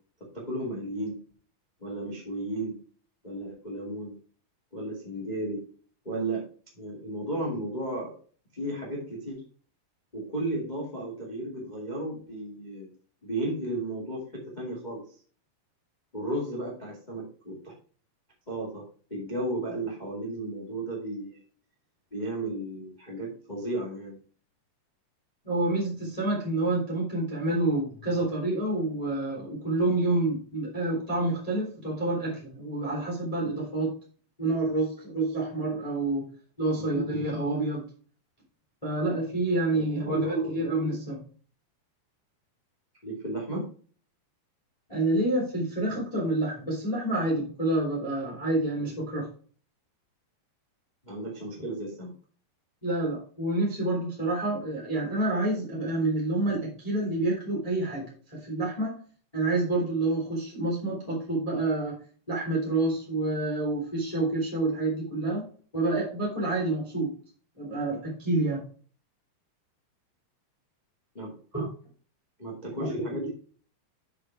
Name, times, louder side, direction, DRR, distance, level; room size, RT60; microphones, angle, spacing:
voice 1, 0.3-1.2 1.8-2.7 3.2-4.1 4.7-5.6 6.0-6.4 6.7-8.1 8.5-9.4 10.1-12.9 13.2-15.0 16.1-17.7 18.5-18.8 19.1-21.4 22.1-24.2 36.7-37.0 39.7-40.2 40.5-40.6 43.0-43.6 51.0-52.1 71.1-71.3 72.4-73.3, right 1 dB, 50° left, -3 dB, 0.5 m, -34 dB
voice 2, 25.4-33.9 34.4-36.2 36.6-37.8 38.8-41.2 44.9-49.3 52.8-59.0 59.3-62.0 62.3-65.5 65.7-67.1 67.6-68.6 71.5-71.7 72.8-72.9, right 2 dB, 10° left, -4 dB, 2.0 m, -28 dB
6.6 x 6.2 x 4.6 m, 0.43 s
omnidirectional pair, 5.0 m